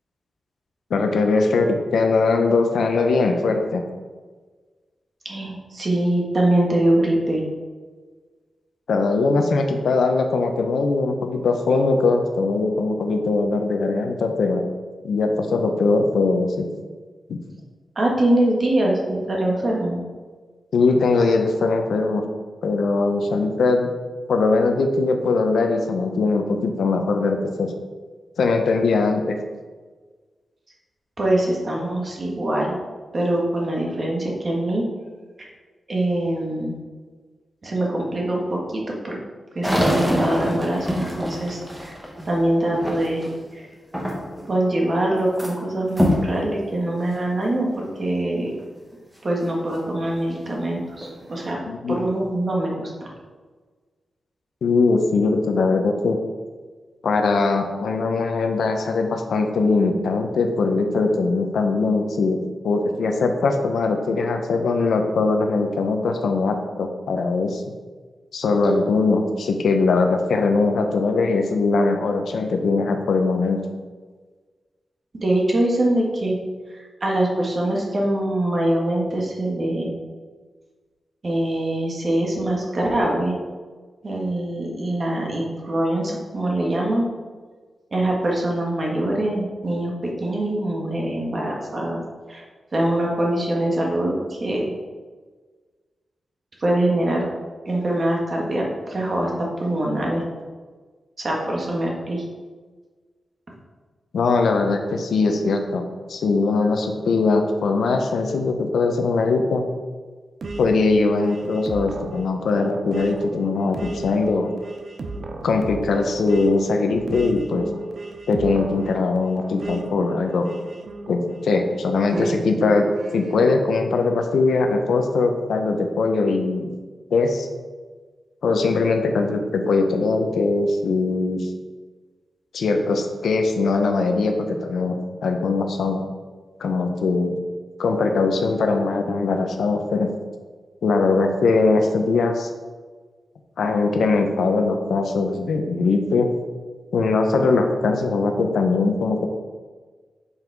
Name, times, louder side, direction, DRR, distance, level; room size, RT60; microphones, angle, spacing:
voice 1, 0.9-3.8 8.9-14.6 15.0-16.7 17.3-17.4 20.7-22.2 22.6-23.9 24.3-27.7 28.4-29.4 51.7-52.0 54.6-56.2 57.0-62.4 62.6-67.6 68.3-73.6 104.1-109.6 110.6-114.5 115.4-117.7 118.3-120.5 121.1-122.9 123.1-126.7 127.1-127.5 128.4-131.5 132.5-136.0 136.6-137.3 137.8-140.1 140.8-142.5 143.6-146.3 146.9-149.3, left 3 dB, 85° left, 4 dB, 0.8 m, -21 dB
voice 2, 5.2-7.4 17.9-20.0 31.2-32.8 33.1-34.8 35.4-35.5 35.9-36.8 37.6-39.2 39.5-42.0 42.2-43.2 43.5-43.6 44.4-48.5 49.2-51.6 51.9-53.1 75.2-76.3 76.7-79.9 81.2-83.3 84.0-87.1 87.9-92.0 92.3-92.4 92.7-94.7 96.6-97.3 97.6-99.3 99.6-100.2 101.2-102.2, right 1 dB, 35° right, -2 dB, 1.5 m, -23 dB
sound 1, 39.6-43.4 43.9-44.5 44.8-45.5 45.9-46.3 47.0-47.1 47.7-47.8 50.3-50.4 50.9-51.5, equal, 5° right, 1.1 m, -24 dB
Back-Tracking, 110.4-121.5 122.1-123.6, right 2 dB, 50° right, 0.6 m, -34 dB
5.7 x 5.6 x 4.6 m, 1.4 s
wide cardioid pair, 140°, 0 cm